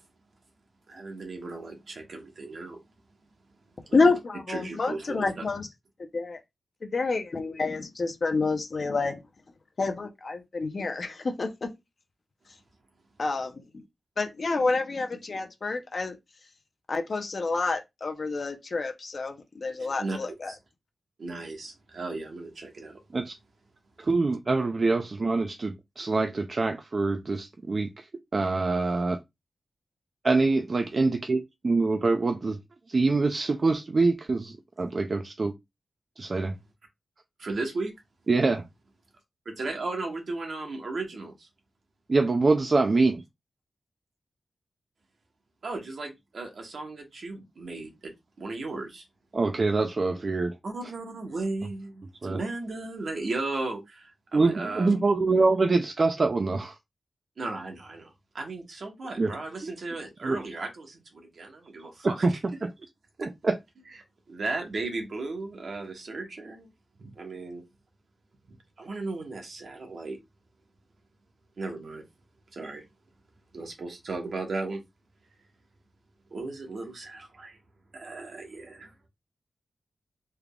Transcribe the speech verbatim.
I haven't been able to like check everything out. Like No the pictures problem. you're Most of posting and my stuff. posts today, today anyway, has just been mostly like, "Hey, look, I've been here." um, but yeah, whenever you have a chance, Bert, I I posted a lot over the trip, so there's a lot to look Nice. at. Nice. Hell yeah, I'm gonna check it out. That's cool. Everybody else has managed to select a track for this week. Uh, any like indication about what the theme is supposed to be? Because like I'm still deciding. For this week? Yeah. For today? Oh no, we're doing um originals. Yeah, but what does that mean? Oh, just like a, a song that you made, that one of yours. Okay, that's what I feared. On our way to Mandalay. Yo. We, uh, we already discussed that one though. No, no, I know, I know. I mean, so what, yeah. bro? I listened to it earlier. I can listen to it again. I don't give a fuck. That Baby Blue, uh, The Searcher. I mean, I want to know when that satellite. Never mind. Sorry. I'm not supposed to talk about that one. What was it? Little Satellite. Uh, yeah.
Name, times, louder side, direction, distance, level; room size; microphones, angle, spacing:
voice 1, 0.9-2.8 3.9-4.1 4.5-5.4 20.0-20.6 21.2-23.0 37.4-37.9 39.4-41.5 45.6-48.0 48.4-49.1 50.6-54.9 57.4-62.4 63.2-63.3 64.3-66.7 67.0-67.6 68.5-70.2 71.6-72.0 72.5-72.8 73.5-74.8 76.3-77.6 77.9-78.9, right 3 dB, 60° right, 1.1 m, -36 dB
voice 2, 3.9-5.7 6.1-6.4 6.8-9.2 9.8-11.7 13.2-13.8 14.2-16.2 16.9-20.5, left 3 dB, 45° left, 0.6 m, -28 dB
voice 3, 24.0-27.9 28.3-29.2 30.2-32.6 32.9-35.5 36.2-36.5 38.3-38.6 42.1-43.2 49.3-50.5 52.2-52.4 54.3-56.8 59.2-59.3 59.6-59.7 60.2-60.4 62.2-62.3 62.6-62.7 63.4-63.6, right 3 dB, 40° right, 0.3 m, -25 dB
3.6 x 3.3 x 2.3 m
wide cardioid pair, 145°, 0 cm